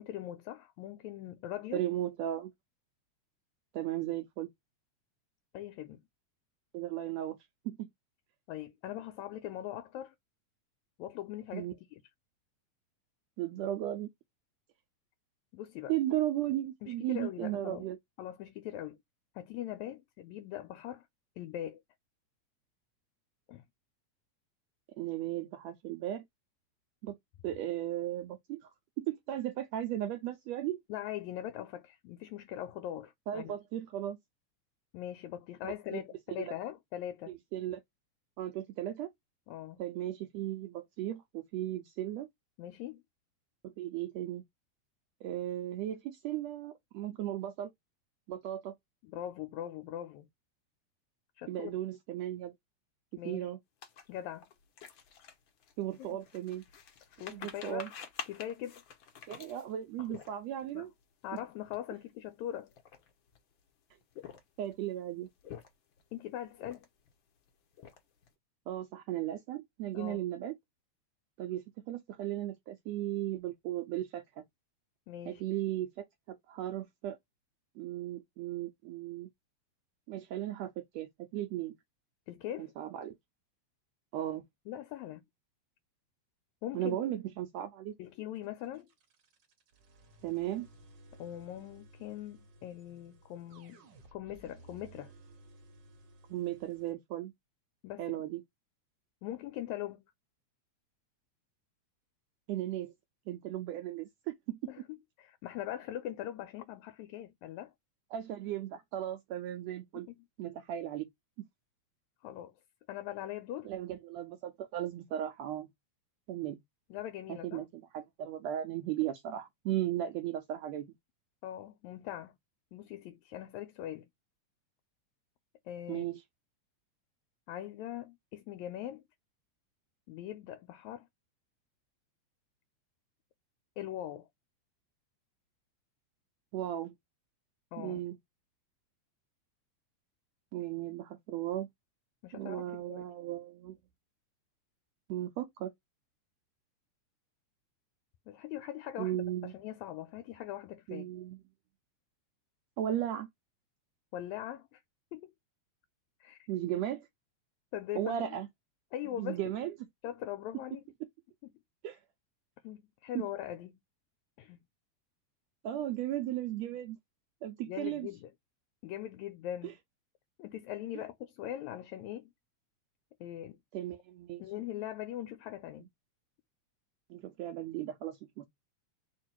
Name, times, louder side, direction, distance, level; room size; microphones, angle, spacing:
voice 1, 0.0-1.8 5.5-6.0 8.5-10.2 11.0-12.0 15.5-15.9 16.8-17.9 18.2-19.0 19.4-21.1 21.4-21.8 23.5-23.6 30.9-33.6 34.9-37.3 39.5-39.8 42.6-43.0 49.0-50.3 51.4-51.7 53.2-53.5 54.1-54.5 56.1-56.2 57.2-57.9 58.3-58.8 60.0-60.1 60.7-60.9 61.2-62.7 66.1-66.9 69.9-70.2 75.1-75.4 82.3-82.7 84.7-85.2 86.6-87.0 88.0-88.9 91.1-93.8 94.1-95.1 97.8-98.2 99.2-100.0 104.7-107.7 112.2-112.5 112.9-113.7 116.9-117.6 121.4-122.3 122.7-124.1 125.7-126.1 127.5-129.0 130.1-131.1 133.8-134.3 137.7-138.0 142.2-143.1 148.3-151.1 154.1-154.8 155.1-155.3 156.2-156.5 157.7-158.3 158.9-159.7 160.0-160.8 162.6-163.8 164.4-164.6 167.7-168.3 168.8-169.8 170.4-172.3 173.2-173.6 174.4-175.9, left 12 dB, 80° left, 1.9 m, -41 dB
voice 2, 1.7-2.5 3.7-4.5 6.7-7.4 7.7-7.9 11.5-11.7 13.4-14.1 15.9-18.0 25.0-26.2 27.0-27.2 27.4-28.7 29.0-30.8 33.3-34.2 35.6-36.0 36.4-36.5 37.3-37.8 38.4-39.1 39.8-42.3 43.6-44.4 45.2-47.7 48.3-48.7 51.5-52.5 53.3-53.6 55.8-56.6 57.2-57.9 59.3-60.9 64.6-65.3 68.7-70.6 71.4-74.4 75.3-77.2 77.8-79.3 80.1-81.8 82.6-83.2 84.1-84.4 86.7-88.0 90.2-90.7 96.3-97.3 98.0-98.4 102.5-102.9 103.3-104.6 108.1-110.1 110.4-111.1 111.4-111.5 113.7-115.7 116.3-116.6 117.3-120.9 125.9-126.2 136.5-136.9 137.8-138.2 140.5-141.7 142.3-143.8 145.1-145.7 149.0-149.5 150.9-151.4 152.8-153.3 156.5-157.1 158.0-158.5 159.2-159.7 161.8-162.0 163.2-163.3 165.6-167.0 167.4-168.1 169.6-169.7 173.7-174.4 177.1-178.5, right 12 dB, 80° right, 1.7 m, -36 dB
sound 1, 53.8-60.7 61.2-61.4 61.7-61.9 62.5-63.4 64.0-64.7 65.3-66.0 66.5-67.1 67.5-68.3, left 8 dB, 60° left, 1.3 m, -48 dB
sound 2, 88.3-96.9, right 2 dB, 60° right, 1.2 m, -57 dB
4.5 x 2.4 x 4.3 m
omnidirectional pair, 3.4 m